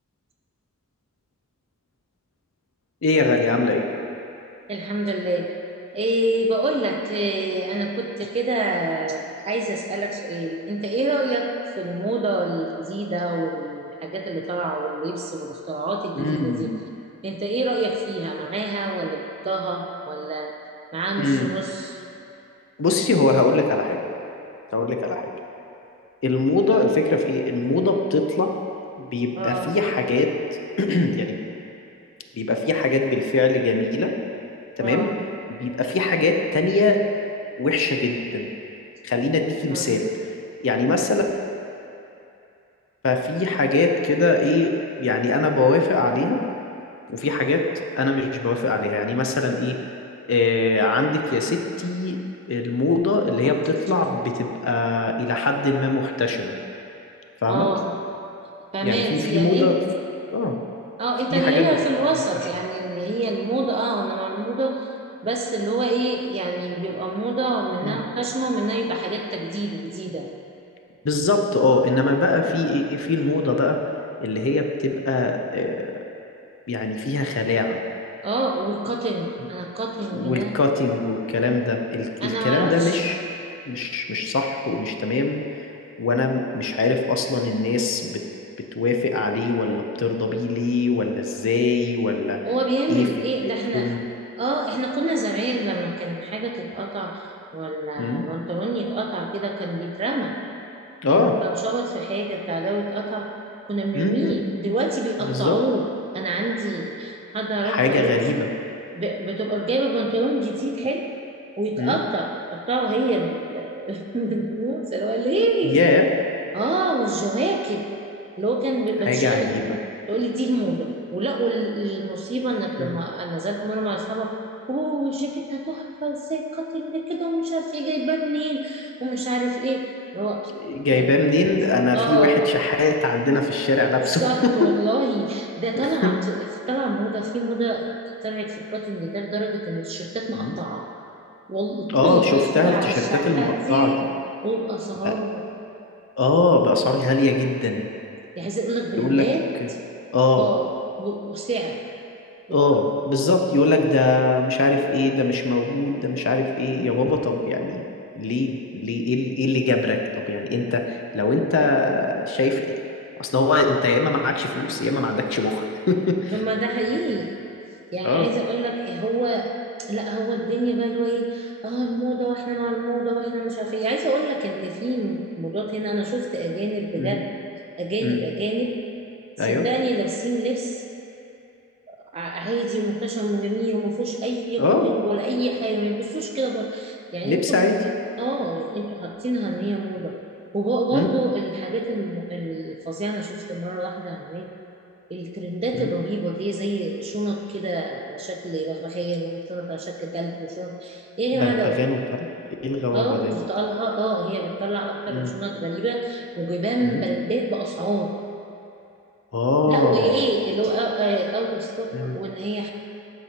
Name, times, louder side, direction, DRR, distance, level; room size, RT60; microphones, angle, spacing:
voice 1, 3.0-3.9 16.1-16.8 21.2-21.5 22.8-24.0 24.7-25.3 26.2-28.5 29.0-30.3 30.8-31.4 32.3-34.1 34.8-35.1 35.5-37.0 37.6-38.5 39.0-40.1 40.6-41.2 43.0-46.4 47.1-47.7 47.9-49.8 50.3-52.2 52.5-56.5 57.4-57.7 58.8-59.8 60.3-60.6 61.3-61.8 67.8-68.0 71.0-73.8 74.2-75.9 76.7-77.8 80.1-83.2 83.7-85.4 86.0-88.2 88.8-92.4 92.9-93.1 93.4-94.0 98.0-98.2 101.0-101.3 103.9-104.7 105.2-105.6 107.6-108.5 111.8-112.0 115.6-116.1 119.1-119.7 122.8-122.9 130.7-134.7 135.8-136.1 140.3-140.5 141.9-143.9 145.0-145.2 146.2-147.9 148.9-149.3 149.6-149.7 150.1-150.5 152.5-157.8 158.1-162.7 163.2-166.4 168.0-168.3 177.0-177.2 178.0-178.2 179.4-179.7 184.6-184.9 187.2-187.8 190.9-191.1 195.7-195.9 201.4-202.3 202.6-203.4 205.1-205.3 206.8-207.0 209.3-210.2 211.9-212.2, left 3 dB, 70° left, 4 dB, 0.5 m, -22 dB
voice 2, 4.7-5.5 5.9-11.5 11.8-16.7 17.2-20.5 20.9-22.0 26.7-26.8 29.4-29.7 34.8-35.2 39.7-40.0 53.4-53.6 57.5-57.9 58.7-59.7 61.0-64.9 65.2-70.3 78.2-80.5 82.2-83.0 92.4-93.9 94.4-97.2 97.5-100.3 101.1-103.3 103.7-105.9 106.1-108.4 108.9-111.1 111.6-115.8 116.5-117.9 118.4-119.5 120.1-124.3 124.7-129.8 130.1-130.4 130.9-131.2 131.5-131.6 131.9-132.4 134.0-136.4 136.7-137.9 138.2-140.8 141.5-144.0 144.4-145.4 148.4-149.5 150.4-150.6 151.0-151.8 152.5-152.7 166.3-167.3 167.9-169.5 169.8-177.3 177.8-178.7 179.5-180.8 181.9-187.7 188.2-190.2 190.5-194.5 195.1-201.8 202.9-208.1 209.7-212.7, right 2 dB, 30° right, 2 dB, 0.5 m, -26 dB
12.0 x 4.8 x 2.8 m, 2.7 s
head